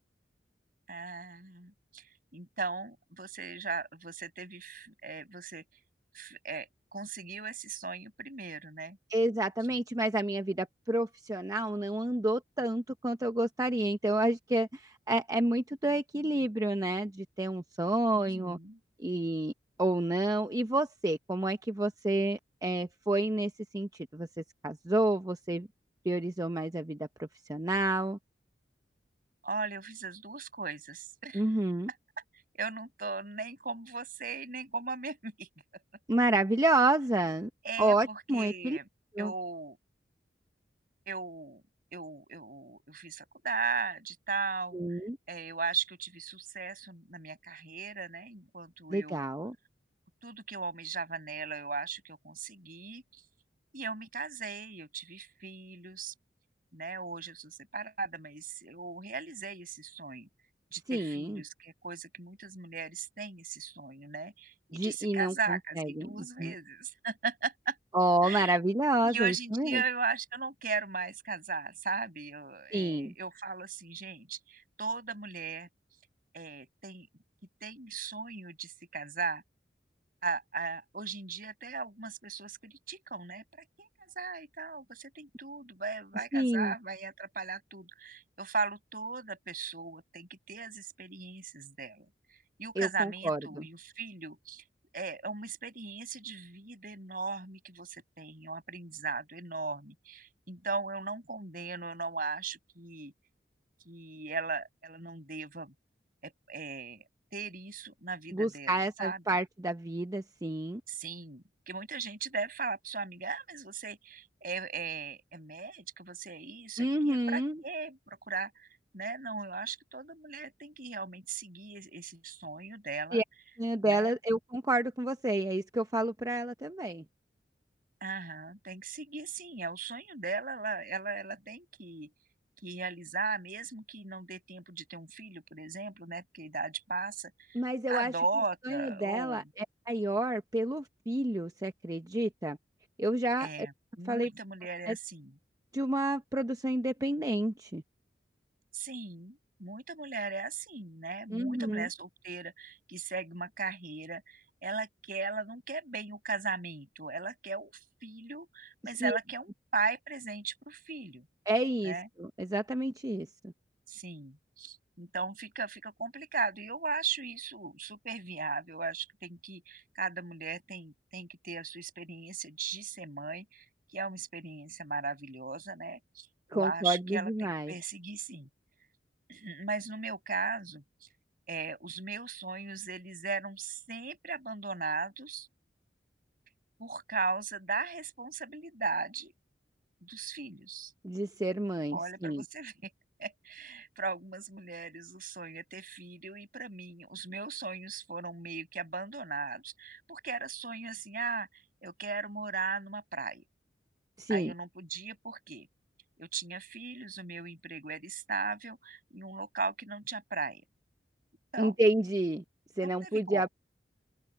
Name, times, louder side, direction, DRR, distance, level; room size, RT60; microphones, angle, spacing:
voice 1, 0.9-5.6 6.1-9.0 18.2-18.8 29.4-31.4 32.5-35.5 37.6-38.9 39.2-39.8 41.1-41.6 41.9-45.0 45.3-49.3 50.2-53.2 53.7-56.1 56.7-60.3 60.7-67.8 68.2-68.6 69.0-75.7 76.3-77.1 77.6-79.4 80.2-94.6 94.9-103.1 103.8-105.7 106.2-107.0 107.3-109.2 110.9-118.7 118.9-123.2 123.8-124.1 128.0-132.1 132.6-137.6 137.9-139.5 143.4-143.7 144.0-145.3 148.7-161.2 161.8-162.1 163.9-178.5 179.3-180.8 181.5-185.5 186.8-189.3 190.0-190.9 191.9-192.9 193.2-203.4 204.3-205.7 206.2-210.6 211.5-211.7 212.8-213.5, right 4 dB, 50° right, 6.4 m, -37 dB
voice 2, 9.1-18.6 19.0-19.5 19.8-25.7 26.0-28.2 31.3-31.9 36.1-37.5 37.8-38.8 39.2-39.3 44.7-45.2 48.9-49.5 60.9-61.4 64.7-66.1 66.4-66.5 67.9-69.8 72.7-73.1 86.3-86.7 92.7-93.7 108.3-110.8 116.8-117.6 123.1-123.2 123.6-127.0 137.5-138.1 138.6-142.6 143.0-143.7 144.1-144.3 144.9-145.0 145.7-147.8 151.3-151.9 159.0-159.2 161.5-163.5 176.5-177.7 191.0-192.4 204.2-204.5 211.6-212.4 212.8-213.5, right 1 dB, 20° right, 0.7 m, -30 dB
open air
head